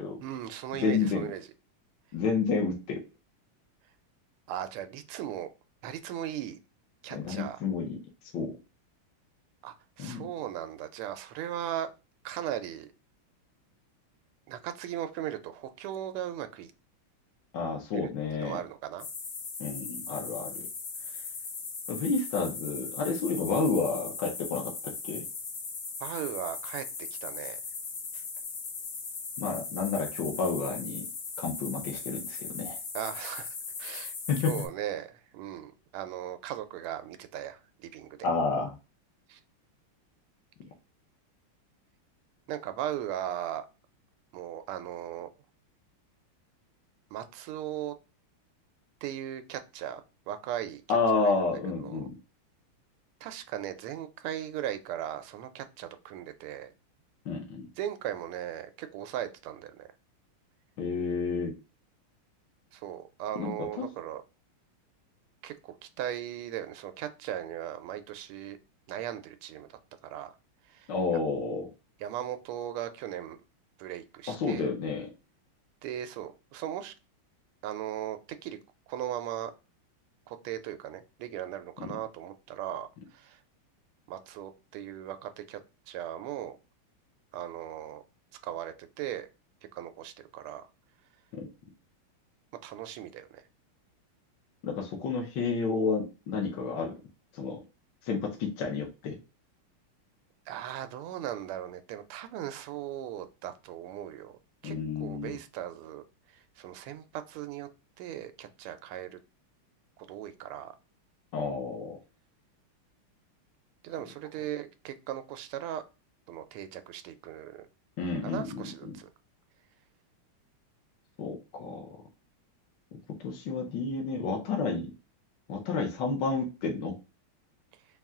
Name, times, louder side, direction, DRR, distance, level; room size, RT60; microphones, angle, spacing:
voice 1, 0.2-1.4 4.5-5.5 5.8-6.6 7.0-7.6 9.6-11.9 12.2-12.9 14.5-16.7 17.9-18.1 18.4-19.1 26.0-27.6 32.9-33.5 33.8-34.1 34.4-38.3 39.3-39.4 42.5-43.7 44.3-45.3 47.1-47.9 49.0-50.0 50.3-51.0 51.2-51.3 51.8-52.1 53.2-56.7 57.8-59.9 62.7-64.2 65.4-68.6 68.9-70.3 70.7-70.9 72.0-73.4 73.8-74.7 75.8-76.9 77.6-78.6 78.9-79.5 80.3-83.4 84.1-85.6 85.9-86.6 87.3-88.0 88.4-89.3 89.7-90.6 92.6-93.4 100.5-104.3 104.6-106.0 106.3-107.7 108.0-109.2 110.1-110.7 113.8-115.8 116.3-117.7 118.2-119.1, right 11 dB, 85° right, 10 dB, 1.5 m, -38 dB
voice 2, 0.8-1.3 2.1-3.0 7.1-8.0 8.3-8.5 10.0-10.3 17.5-18.6 19.6-20.6 21.9-25.3 29.4-31.1 31.4-32.8 34.3-34.7 38.2-38.8 50.9-52.1 57.2-57.7 60.8-61.5 63.3-63.9 70.9-71.7 74.3-75.1 81.8-81.9 91.3-91.5 94.6-97.0 97.3-97.6 98.0-99.2 104.6-105.4 111.3-112.0 118.0-119.0 121.2-121.9 123.2-124.9 125.5-127.0, left 4 dB, 60° left, 1 dB, 1.4 m, -30 dB
sound 1, 19.0-34.7, left 4 dB, 85° left, 2.1 m, -39 dB
4.3 x 2.4 x 3.5 m, 0.29 s
omnidirectional pair, 2.4 m